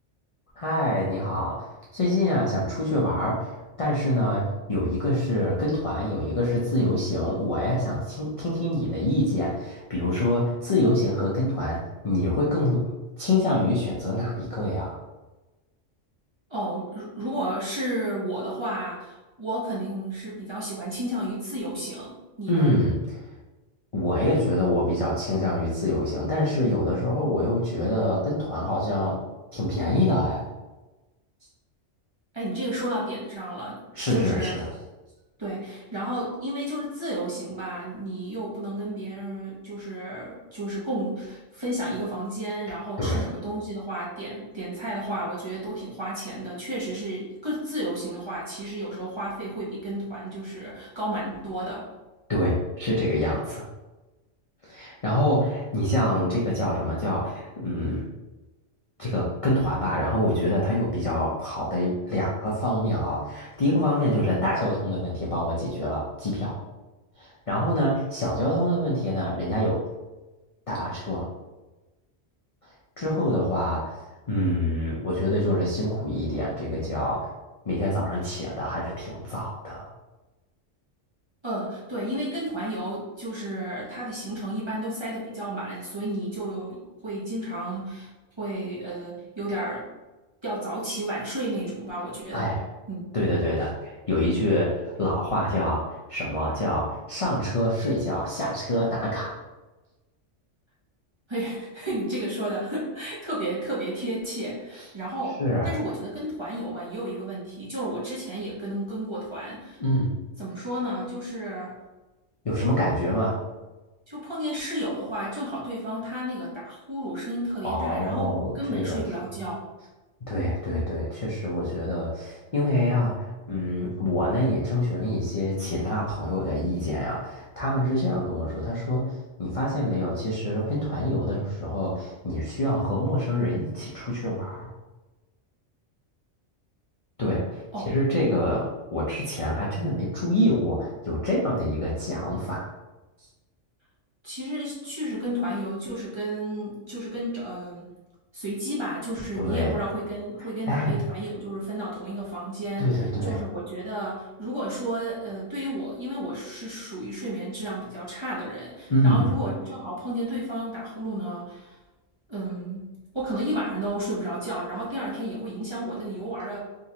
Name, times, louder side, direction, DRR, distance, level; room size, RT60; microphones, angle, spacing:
voice 1, 0.6-3.5 3.8-12.9 13.2-15.0 22.5-23.2 23.9-29.2 29.5-30.5 33.9-34.7 43.0-43.2 52.3-53.6 54.7-58.0 59.0-66.5 67.2-69.8 70.7-71.3 73.0-74.0 74.3-77.3 77.6-79.9 92.3-92.7 93.1-99.4 105.4-105.8 109.8-110.1 112.4-113.4 117.6-119.0 120.3-134.7 137.2-142.7 149.3-149.7 150.7-151.0 152.8-153.4 158.9-159.4, left 1 dB, 40° left, -6 dB, 0.5 m, -26 dB
voice 2, 16.5-22.8 32.3-33.8 34.1-34.6 35.4-51.9 81.4-88.1 88.4-89.8 90.4-92.5 92.9-93.1 101.3-109.8 110.4-111.8 114.1-119.7 137.7-137.9 144.2-147.9 148.3-153.0 153.2-161.8 162.3-166.6, right 1 dB, 25° right, -7 dB, 0.9 m, -32 dB
3.8 x 2.5 x 2.8 m, 1.1 s
omnidirectional pair, 1.3 m